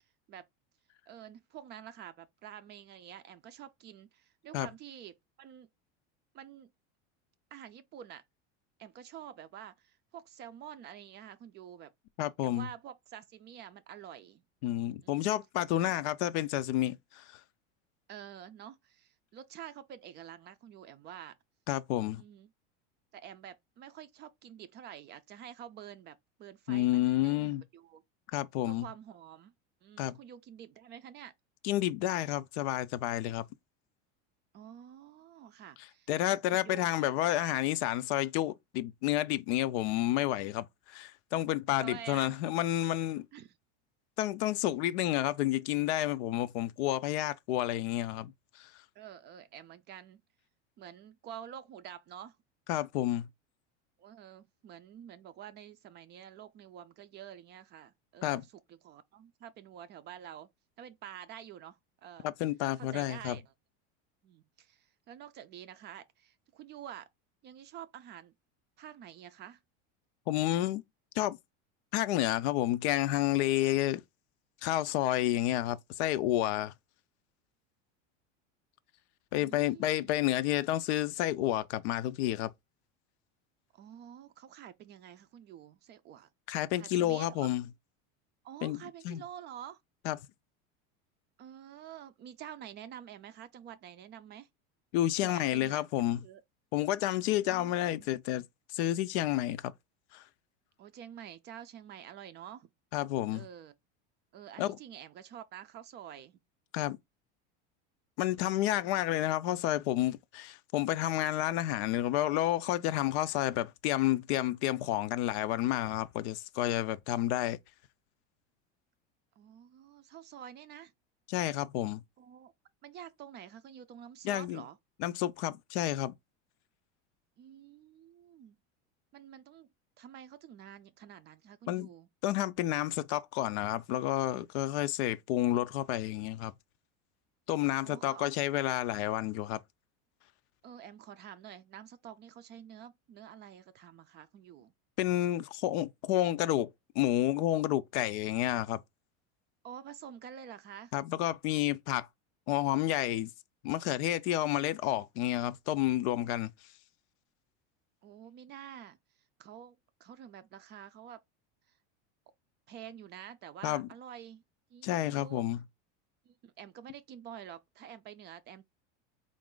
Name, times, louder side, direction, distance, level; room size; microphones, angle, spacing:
voice 1, 1.1-5.7 6.3-6.7 7.5-8.2 8.8-11.9 12.4-14.4 15.0-15.4 15.8-15.9 18.1-21.4 22.2-22.5 23.1-28.0 28.7-29.5 29.8-31.3 34.5-37.0 37.3-37.5 41.8-42.4 43.3-43.6 49.0-50.2 50.8-52.4 54.0-60.5 60.8-62.3 62.7-63.5 64.2-67.1 67.4-68.3 68.8-69.6 79.3-80.1 83.7-86.3 86.8-87.5 88.4-89.8 91.4-94.5 95.2-95.8 96.2-96.4 97.5-98.1 100.8-102.7 103.3-103.7 104.3-106.4 108.8-109.0 113.2-113.5 119.4-120.9 122.2-122.5 122.8-124.8 127.4-128.6 129.1-129.7 130.0-132.1 133.1-133.2 137.8-138.4 140.6-144.7 149.6-150.9 158.0-159.0 159.4-161.2 162.7-164.4 164.7-165.5 166.3-168.6, right 10 dB, 30° right, 0.4 m, -48 dB
voice 2, 12.2-12.7 14.6-17.3 21.7-22.2 26.7-27.6 28.3-28.8 30.0-30.1 31.6-33.5 36.1-43.3 44.2-48.7 52.7-53.3 58.2-58.4 62.2-63.4 70.3-70.8 71.2-71.4 71.9-74.0 74.6-76.7 79.3-82.5 86.5-87.6 88.6-89.2 90.1-90.2 94.9-96.2 96.7-98.4 98.7-99.7 100.1-100.2 102.9-103.4 104.6-104.8 106.7-107.0 108.2-117.6 121.3-122.0 124.2-124.6 125.0-126.1 131.7-131.9 132.2-136.5 137.5-139.6 145.0-146.7 147.0-148.8 150.9-152.1 152.5-153.3 153.6-156.5 163.6-163.9 164.8-165.6, left 14 dB, 70° left, 0.5 m, -30 dB
4.1 x 2.5 x 3.7 m
supercardioid pair, 135°, 35 cm